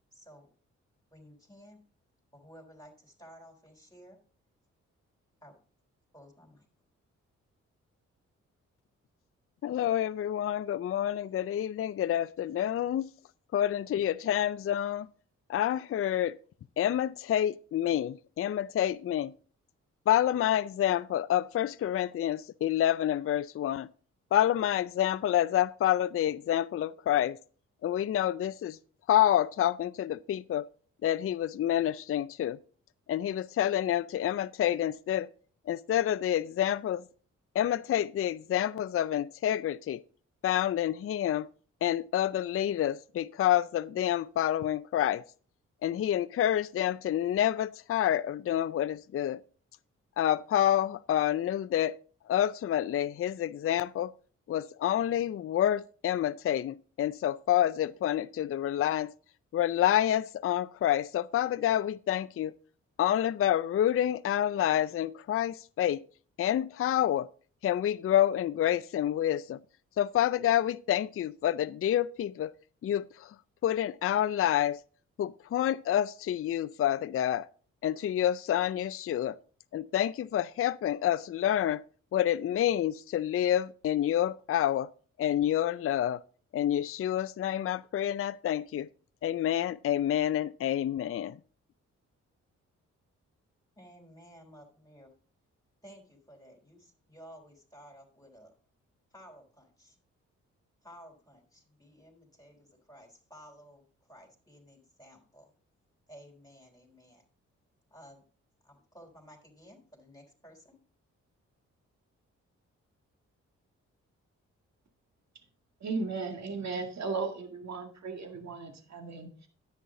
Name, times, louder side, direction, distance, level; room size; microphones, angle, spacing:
voice 1, 0.1-0.5 1.1-1.8 2.3-4.2 5.4-5.5 6.1-6.7 93.8-95.1 95.8-98.5 99.1-100.0 100.8-105.5 106.1-107.2 107.9-108.2 108.6-110.8, equal, 10° left, 3.7 m, -54 dB
voice 2, 9.6-13.1 13.5-15.1 15.5-16.4 16.8-19.3 20.1-23.9 24.3-27.4 27.8-28.8 29.1-30.7 31.0-32.6 33.1-35.3 35.6-37.0 37.5-40.0 40.4-41.5 41.8-45.2 45.8-49.4 50.2-52.0 52.2-54.1 54.5-59.1 59.5-62.5 63.0-66.0 66.4-67.3 67.6-69.6 70.0-72.5 72.8-74.8 75.2-77.5 77.8-79.4 79.7-81.8 82.1-84.9 85.2-86.2 86.5-88.9 89.2-91.4, left 11 dB, 45° left, 0.4 m, -28 dB
voice 3, 115.8-119.5, right 4 dB, 60° right, 1.9 m, -36 dB
10.0 x 8.5 x 3.8 m
supercardioid pair, 50°, 31 cm